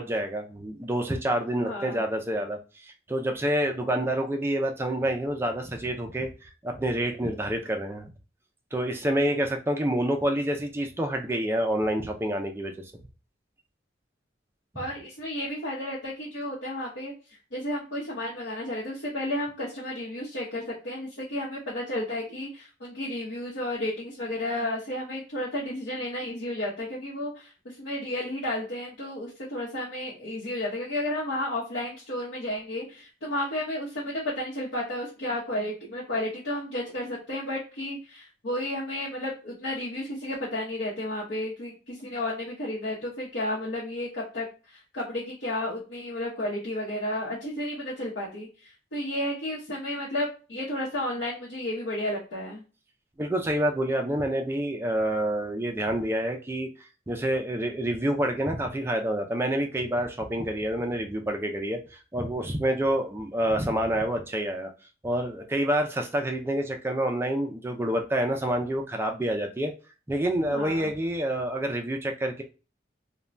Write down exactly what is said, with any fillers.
जाएगा, दो से चार दिन लगते हैं ज्यादा से ज्यादा। तो जब से दुकानदारों को भी ये बात समझ में आई है, वो ज्यादा सचेत होके अपने रेट निर्धारित कर रहे हैं। तो इससे मैं ये कह सकता हूँ कि मोनोपोली जैसी चीज तो हट गई है ऑनलाइन शॉपिंग आने की वजह से। और इसमें ये भी फायदा रहता है कि जो होता है वहाँ पे, जैसे हम कोई सामान मंगाना चाह रहे थे उससे पहले हम कस्टमर रिव्यूज चेक कर सकते हैं, जिससे कि हमें पता चलता है कि उनकी रिव्यूज और रेटिंग्स वगैरह से हमें थोड़ा सा डिसीजन लेना इजी हो जाता है, क्योंकि वो उसमें रियल ही डालते हैं, तो उससे थोड़ा सा हमें इजी हो जाता है। क्योंकि अगर हम वहाँ ऑफलाइन स्टोर में जाएंगे तो वहाँ पे हमें उस समय तो पता नहीं चल पाता उस क्या क्वालिटी, मतलब क्वालिटी तो हम जज कर सकते हैं बट कि वही हमें मतलब उतना रिव्यूज किसी के पता नहीं रहते वहां पे कि किसी ने और ने भी खरीदा है तो फिर क्या मतलब ये कब तक कपड़े की क्या उतनी मतलब क्वालिटी वगैरह अच्छे से नहीं पता चल पाती। तो ये है कि उस समय मतलब ये थोड़ा सा ऑनलाइन मुझे ये भी बढ़िया लगता है। बिल्कुल सही बात बोली आपने। मैंने भी ये ध्यान दिया है कि जैसे रिव्यू पढ़ के ना काफ़ी फ़ायदा हो जाता है। मैंने भी कई बार शॉपिंग करी है तो मैंने रिव्यू पढ़ के करी है और उसमें जो सामान आया वो अच्छा ही आया। और कई बार सस्ता खरीदने के चक्कर में ऑनलाइन जो गुणवत्ता है ना सामान की वो ख़राब भी आ जाती है। लेकिन वही है हाँ कि अगर रिव्यू चेक करके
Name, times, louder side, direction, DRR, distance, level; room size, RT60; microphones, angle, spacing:
voice 1, 0.0-8.1 8.7-12.7 53.2-56.7 57.1-64.7 65.0-69.7 70.1-72.4, right 1 dB, 15° right, 3 dB, 0.4 m, -28 dB
voice 2, 1.6-2.0 14.7-17.1 17.5-52.6 70.5-70.9, left 1 dB, 80° left, -7 dB, 0.9 m, -32 dB
2.5 x 2.2 x 3.1 m, 0.34 s
head